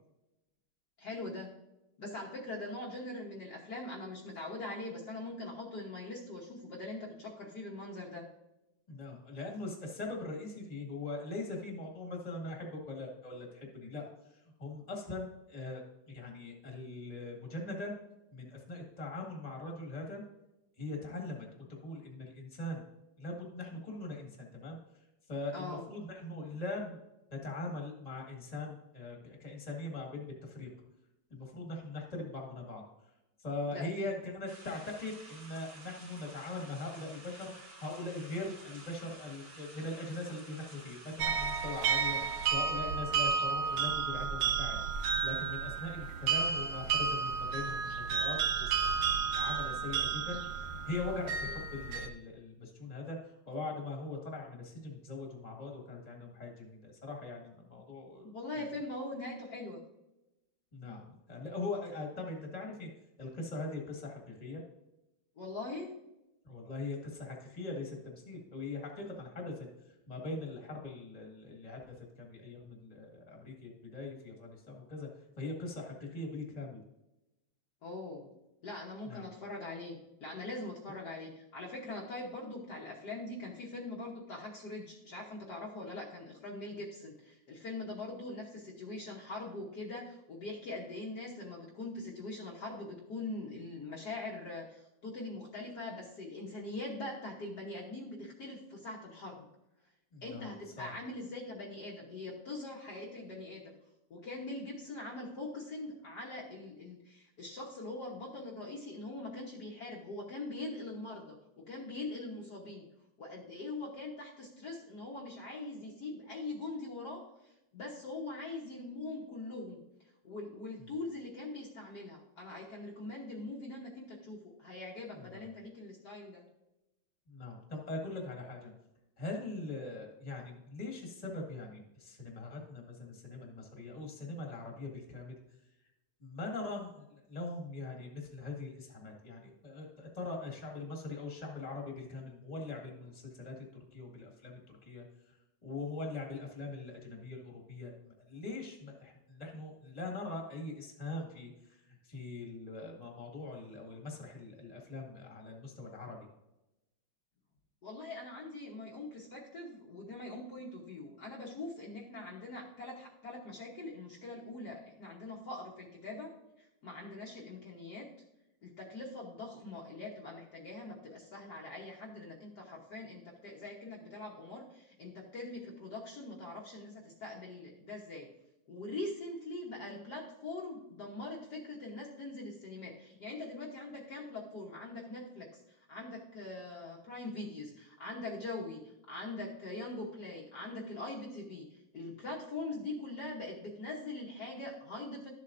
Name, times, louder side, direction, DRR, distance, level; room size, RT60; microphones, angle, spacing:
voice 1, 1.0-1.5 2.0-8.3 25.5-25.9 33.7-34.1 51.4-51.5 58.2-59.8 65.4-65.9 77.8-78.3 78.6-99.4 100.2-103.7 104.1-111.4 111.7-112.8 113.2-119.8 120.2-126.4 157.8-166.3 166.6-168.1 168.6-178.3 178.7-195.3, left 2 dB, 55° left, -3 dB, 1.6 m, -42 dB
voice 2, 8.9-15.8 16.1-17.9 18.3-20.2 20.8-22.8 23.2-24.8 25.3-27.0 27.3-30.7 31.3-32.8 33.4-37.5 37.8-44.8 45.2-58.3 60.7-62.9 63.2-64.6 66.4-69.7 70.1-71.8 72.2-75.1 75.4-76.8 79.0-79.2 100.1-100.9 125.1-125.5 127.3-128.7 129.2-135.4 136.2-143.5 143.9-145.3 145.6-156.3, left 2 dB, 20° left, 0 dB, 1.6 m, -41 dB
sound 1, 34.5-42.5, right 2 dB, 40° right, 2.3 m, -52 dB
sound 2, 41.2-52.1, right 6 dB, 65° right, 1.3 m, -32 dB
12.5 x 7.5 x 2.6 m, 0.93 s
omnidirectional pair, 2.4 m